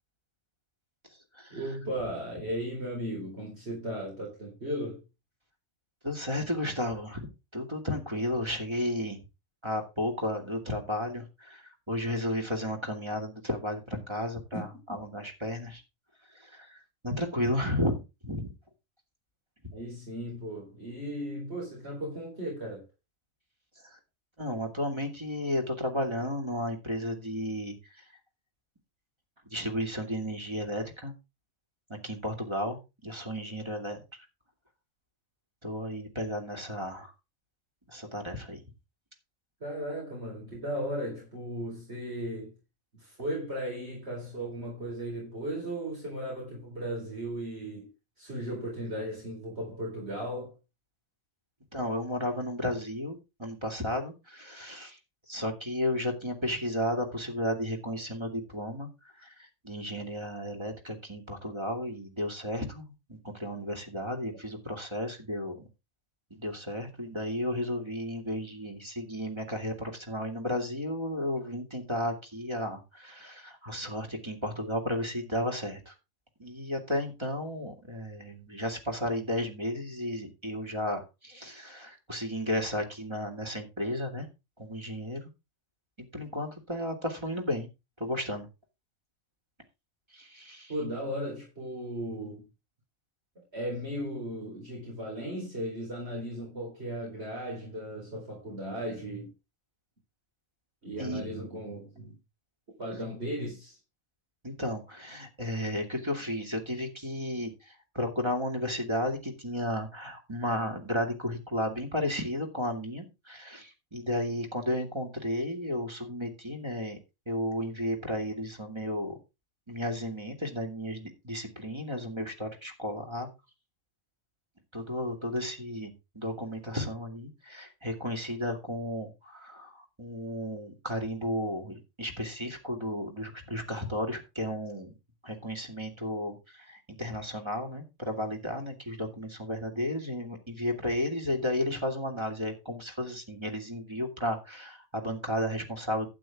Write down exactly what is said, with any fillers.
Opa, e aí, meu amigo, como que você tá? Tá tranquilo? Tudo certo, Gustavo? Tudo tranquilo. Eu cheguei há pouco ah, do trabalho. Hoje eu resolvi fazer uma caminhada do trabalho para casa para alongar as pernas. Tá tranquilo. Aí sim, pô. E, pô, você trampa com o quê, cara? Então, atualmente eu estou trabalhando numa empresa de distribuição de energia elétrica aqui em Portugal. Eu sou engenheiro elétrico. Estou aí pegado nessa, nessa tarefa aí. Caraca, mano, que da hora. Tipo, você foi pra aí e caçou alguma coisa aí depois, ou você morava aqui pro Brasil e surgiu a oportunidade assim, vou pra Portugal? Então, eu morava no Brasil ano passado, só que eu já tinha pesquisado a possibilidade de reconhecer meu diploma de engenharia elétrica aqui em Portugal e deu certo. Encontrei uma universidade, fiz o processo e deu, e deu certo. E daí eu resolvi, em vez de seguir minha carreira profissional aí no Brasil, eu vim tentar aqui a, a sorte aqui em Portugal para ver se dava certo. E até então, eh, já se passaram aí dez meses e eu já consegui ingressar aqui na, nessa empresa, né, como engenheiro. E por enquanto tá, tá fluindo bem, tô gostando. Pô, da hora, tipo, é meio de equivalência, eles analisam qual que é a grade da sua faculdade e E analisam com o padrão deles. então, É, o que que eu fiz? Eu tive que procurar uma universidade que tinha uma grade curricular bem parecida com a minha, e daí quando eu encontrei, eu submeti, né? Eu enviei para eles o meu, minhas ementas das minhas di- disciplinas, o meu histórico escolar, todo, toda essa documentação aí, reconhecida com um carimbo específico do, dos, dos cartórios, que é um reconhecimento internacional, né, para validar, né, que os documentos são verdadeiros, e envia para eles, e daí eles fazem uma análise, é como se fosse assim, eles enviam para a bancada responsável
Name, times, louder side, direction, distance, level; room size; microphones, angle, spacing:
voice 1, 1.5-5.0 14.5-14.7 19.7-22.8 39.6-42.5 42.9-47.9 48.2-50.6 90.7-92.5 93.4-99.3 100.8-102.2 102.8-103.8, equal, 55° right, 4.8 m, -36 dB
voice 2, 6.0-7.3 7.5-9.2 9.6-15.8 16.3-18.5 23.8-24.0 24.4-28.1 29.5-31.1 31.9-34.0 35.6-37.1 37.9-38.6 51.7-55.0 55.3-65.7 66.3-75.9 76.4-84.3 84.6-85.3 86.1-87.7 88.0-88.5 90.1-90.7 101.0-101.2 104.4-117.0 117.3-119.2 119.7-123.3 124.7-135.0 135.2-146.1, left 1 dB, 20° right, 2.6 m, -33 dB
12.0 x 9.2 x 3.6 m
omnidirectional pair, 1.3 m